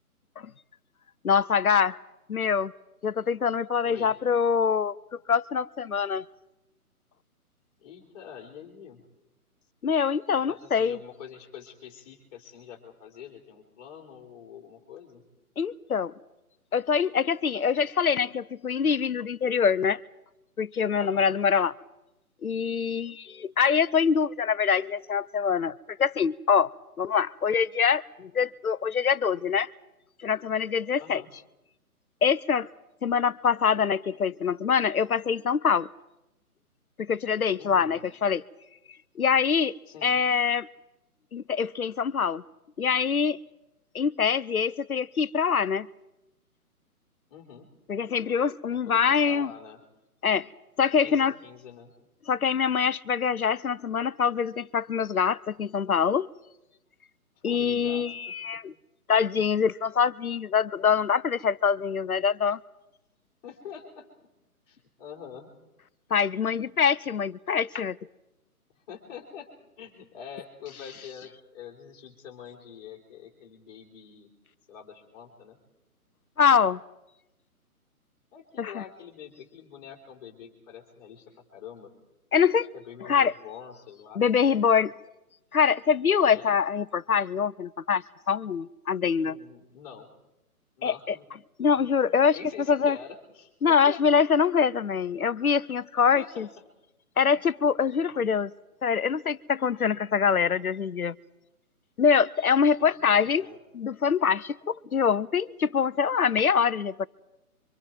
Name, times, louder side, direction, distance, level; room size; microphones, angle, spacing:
voice 1, 1.2-2.0 2.3-2.7 3.0-4.9 5.3-6.3 9.8-11.0 15.6-16.1 16.7-20.0 20.6-21.7 22.4-26.7 27.0-29.7 30.2-31.2 32.2-32.7 33.0-35.9 37.0-38.4 39.2-39.8 40.0-40.7 41.3-42.4 42.8-43.4 43.9-45.9 47.9-49.5 50.2-50.5 50.8-51.3 52.3-56.3 57.4-58.7 59.1-62.6 66.1-68.0 76.4-76.8 78.6-78.8 82.3-82.7 83.1-83.3 84.2-84.9 85.5-89.4 90.8-91.1 91.6-92.4 92.7-93.0 93.6-96.5 97.2-98.5 98.8-101.1 102.0-103.5 103.7-107.1, left 6 dB, 70° left, 0.8 m, -24 dB
voice 2, 3.8-4.1 7.8-9.0 10.5-15.2 21.0-21.3 31.0-31.3 37.6-38.0 39.9-40.2 47.3-47.7 48.7-49.8 51.0-51.9 57.4-58.6 63.4-64.1 64.7-65.5 68.7-69.5 69.8-74.3 74.7-75.6 78.3-81.9 82.7-84.2 86.2-86.6 89.2-90.1 90.8-91.2 92.3-94.0 96.2-96.5 102.8-103.6, left 8 dB, 25° left, 4.0 m, -45 dB
26.5 x 25.0 x 4.7 m
figure-of-eight pair, 140°, 45 cm